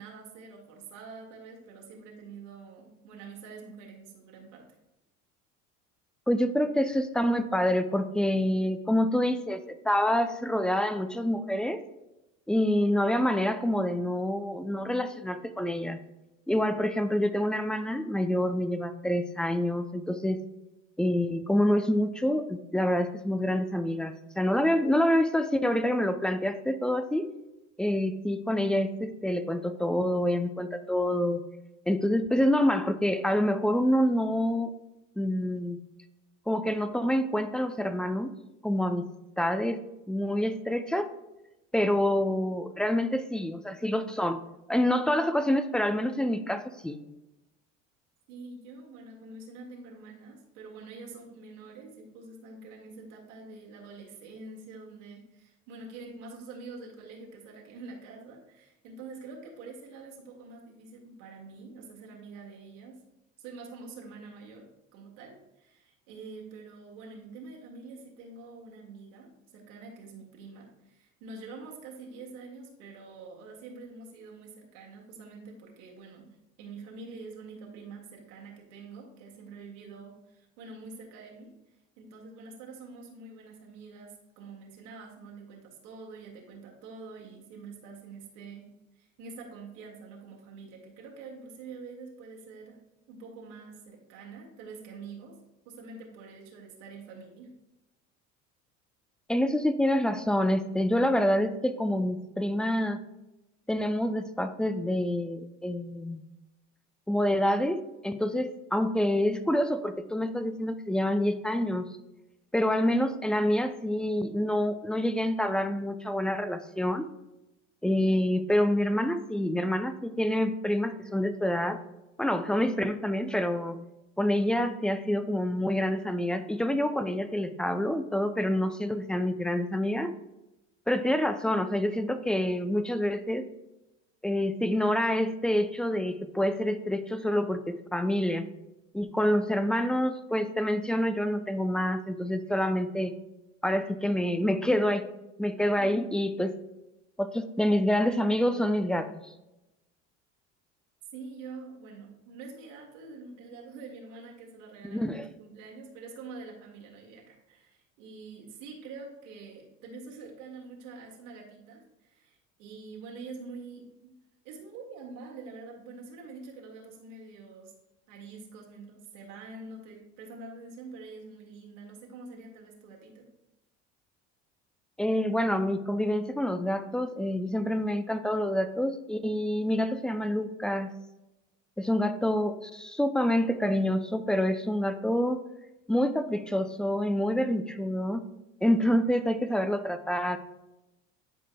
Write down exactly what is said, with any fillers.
nada hacer o forzada tal vez, pero siempre he tenido, bueno, amistades mujeres en su gran parte. Pues yo creo que eso está muy padre porque, como tú dices, estabas rodeada de muchas mujeres y no había manera como de no, no relacionarte con ellas. Igual, por ejemplo, yo tengo una hermana mayor, me lleva tres años, entonces, eh, como no es mucho, la verdad es que somos grandes amigas. O sea, no lo había, no lo había visto así, ahorita que me lo planteaste todo así, eh, sí, con ella es, este, le cuento todo, ella me cuenta todo. Entonces, pues es normal, porque a lo mejor uno no, mm, como que no toma en cuenta a los hermanos como amistades muy estrechas, pero realmente sí, o sea, sí lo son. En no todas las ocasiones, pero al menos en mi caso sí. Sí, yo, bueno, como mencioné, tengo hermanas, pero bueno, ellas son menores y justo están, creo, en esa etapa de la adolescencia, donde, bueno, quieren más a sus amigos del colegio que estar aquí en la casa. Entonces creo que por ese lado es un poco más difícil para mí, o sea, ser amiga de ellas. Soy más como su hermana mayor, como tal. Eh, pero bueno, en tema de familia sí tengo una amiga cercana que es mi prima. Nos llevamos casi diez años, pero o sea, siempre hemos sido muy cercanas, justamente porque, bueno, en mi familia ella es la única prima cercana que tengo, que siempre ha vivido, bueno, muy cerca de mí. Entonces, bueno, hasta ahora somos muy buenas amigas, como mencionabas, ¿no? Le cuentas todo, ella te cuenta todo y siempre estás en este, en esta confianza, ¿no? Como familia, que creo que inclusive a veces puede ser un poco más cercana, tal vez que amigos, justamente por el hecho de estar en familia. En eso sí tienes razón, este, yo la verdad es que como mis primas tenemos desfases de, eh, como de edades. Entonces, aunque es curioso porque tú me estás diciendo que se llevan diez años, pero al menos en la mía sí no, no llegué a entablar mucha buena relación. Eh, pero mi hermana sí, mi hermana sí tiene primas que son de su edad. Bueno, son mis primas también, pero con ella sí ha sido como muy grandes amigas. Y yo me llevo con ellas y les hablo y todo, pero no siento que sean mis grandes amigas. Pero tienes razón, o sea, yo siento que muchas veces eh, se ignora este hecho de que puede ser estrecho solo porque es familia. Y con los hermanos, pues te menciono, yo no tengo más, entonces solamente ahora sí que me, me quedo ahí, me quedo ahí y pues otros de mis grandes amigos son mis gatos. Sí, yo, bueno, no es mi gato, es el, el gato de mi hermana que se lo regalé para mi cumpleaños, pero es como de la familia, no vive acá. Y sí, creo que también soy cercana mucho a, es una gatita. Y bueno, ella es muy, es muy amable, la verdad. Bueno, siempre me han dicho que los gatos son medios ariscos mientras se van, no te prestan tanta atención, pero ella es muy linda. No sé cómo sería tal vez tu gatita. Eh, bueno, mi convivencia con los gatos, eh, yo siempre me han encantado los gatos y mi gato se llama Lucas. Es un gato sumamente cariñoso, pero es un gato muy caprichoso y muy berrinchudo. Entonces hay que saberlo tratar.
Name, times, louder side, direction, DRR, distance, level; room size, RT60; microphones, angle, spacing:
voice 1, 0.0-4.6 48.3-63.0 63.4-76.3 76.6-81.5 82.0-88.7 89.0-92.8 93.1-95.4 95.6-97.5 145.7-146.1 151.1-155.1 155.4-164.1 164.4-167.7 168.1-173.2, right 4 dB, 75° right, -1 dB, 1.9 m, -46 dB
voice 2, 6.3-11.8 12.5-16.0 16.5-20.4 21.0-27.3 27.8-31.4 31.9-34.7 35.2-35.8 36.5-38.3 38.6-39.1 39.4-41.1 41.7-44.4 44.7-47.0 99.3-103.0 103.7-106.2 107.1-111.9 112.5-117.1 117.8-121.8 122.2-123.8 124.2-130.1 130.9-133.4 134.2-138.5 138.9-143.1 143.6-145.0 145.4-146.5 147.2-149.1 154.8-155.3 175.0-180.9 181.8-185.4 185.9-188.3 188.6-190.4, left 1 dB, ahead, 10 dB, 0.3 m, -27 dB
11.0 x 4.9 x 2.2 m, 0.97 s
hypercardioid pair, 80°, 38 cm